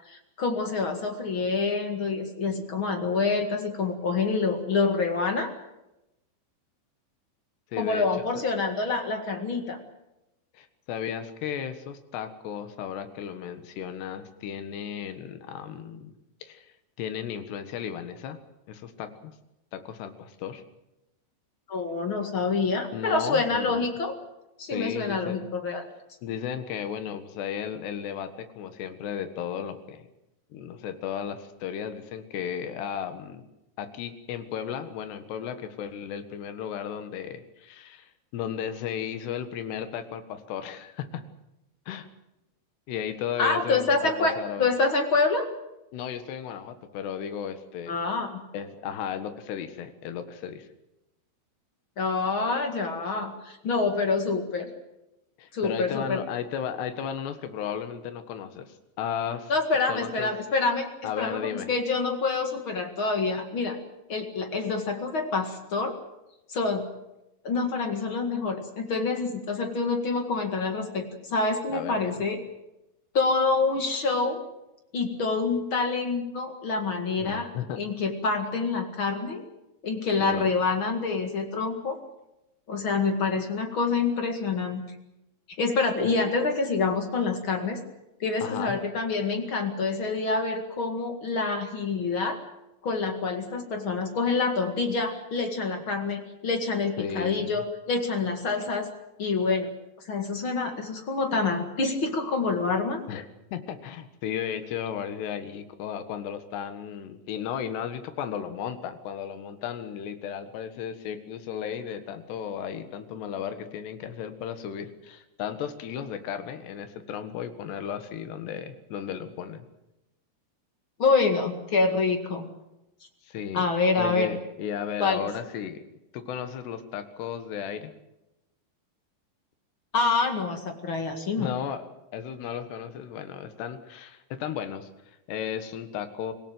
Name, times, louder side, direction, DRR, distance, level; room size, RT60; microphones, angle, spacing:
voice 1, 0.1-5.5 7.8-9.8 21.7-24.1 24.6-25.8 43.4-45.5 47.9-48.4 52.0-54.7 55.5-56.2 59.5-60.9 61.2-63.8 64.1-66.0 66.5-66.8 67.4-72.4 73.1-74.4 74.9-77.5 77.8-79.4 79.8-82.0 82.7-84.8 85.6-87.8 88.2-92.4 92.8-98.9 99.2-99.7 100.0-103.0 121.0-122.5 123.5-124.3 125.0-125.3 129.9-131.5, left 4 dB, 50° left, 5 dB, 1.6 m, -27 dB
voice 2, 7.7-8.1 10.5-16.1 16.4-16.7 17.0-18.4 18.7-19.3 19.7-20.6 22.9-23.8 24.7-25.5 26.2-30.0 30.5-33.4 33.8-41.2 41.9-42.1 42.9-44.7 45.9-48.0 48.5-50.7 55.4-59.5 59.9-60.3 61.0-61.7 71.7-72.2 77.2-77.8 80.2-80.5 88.4-88.8 97.0-97.6 103.1-103.2 103.5-119.7 123.2-123.6 123.9-125.8 126.1-127.9 131.4-131.9 132.1-136.3, left 8 dB, 65° left, 9 dB, 3.5 m, -35 dB
25.0 x 17.5 x 7.9 m, 0.93 s
omnidirectional pair, 5.5 m